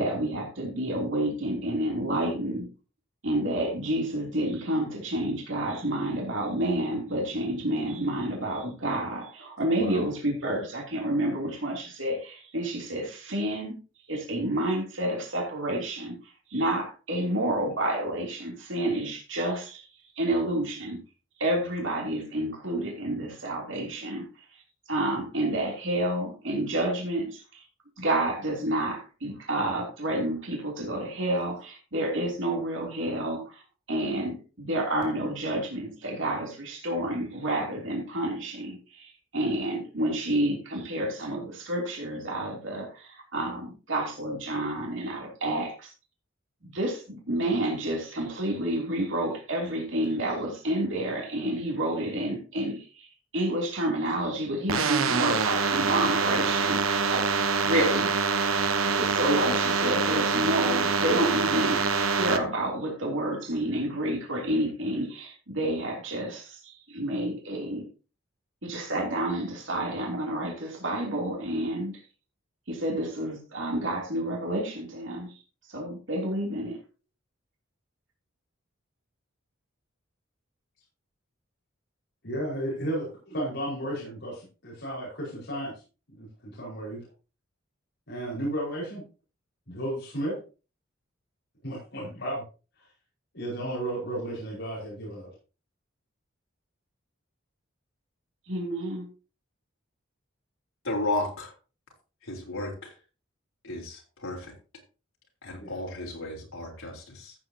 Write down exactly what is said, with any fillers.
that we have to be awakened and enlightened, and that Jesus didn't come to change God's mind about man, but change man's mind about God. Or maybe it Wow. was reversed. I can't remember which one she said. Then she said, sin is a mindset of separation, not a moral violation. Sin is just an illusion. Everybody is included in this salvation. Um, and that hell and judgments, God does not uh, threaten people to go to hell. There is no real hell, and there are no judgments, that God is restoring rather than punishing. And when she compared some of the scriptures out of the um, Gospel of John and out of Acts, this man just completely rewrote everything that was in there, and he wrote it in, in English terminology, but he was using words like conglomeration, like really. So like she said, there's no, they don't even care about what the words mean in Greek or anything. They have just made a, he just sat down and decided, I'm going to write this Bible. And he said this is um, God's new revelation to him. So they believe in it. Yeah, it is a conglomeration because it sounds like Christian Science in, in some ways. And a new revelation, Joseph Smith, when, when the Bible is the only re- revelation that God has given us. Amen. The rock, his work is perfect, and all his ways are justice.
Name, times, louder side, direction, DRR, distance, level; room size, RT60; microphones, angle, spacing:
voice 1, 0.0-2.7 3.2-13.7 14.1-16.1 16.5-19.9 20.1-21.0 21.4-24.2 24.9-27.4 28.0-33.6 33.9-45.9 46.6-53.1 53.3-57.4 57.6-58.1 58.8-61.8 62.1-67.8 68.6-71.9 72.7-75.3 75.7-76.7 98.5-99.0, right 1 dB, 65° right, -1 dB, 3.2 m, -29 dB
voice 2, 9.7-10.1 82.2-85.7 86.1-87.1 88.1-89.0 89.7-90.4 91.6-92.4 93.3-95.3 105.6-105.8, right 1 dB, 55° left, -6 dB, 5.3 m, -33 dB
sound 1, 54.7-62.4, right 5 dB, 90° right, 1.1 m, -25 dB
voice 3, 100.8-101.5 102.3-102.7 103.6-104.4 105.4-107.3, left 2 dB, 85° left, 0 dB, 4.0 m, -33 dB
14.5 x 8.1 x 2.9 m, 0.33 s
head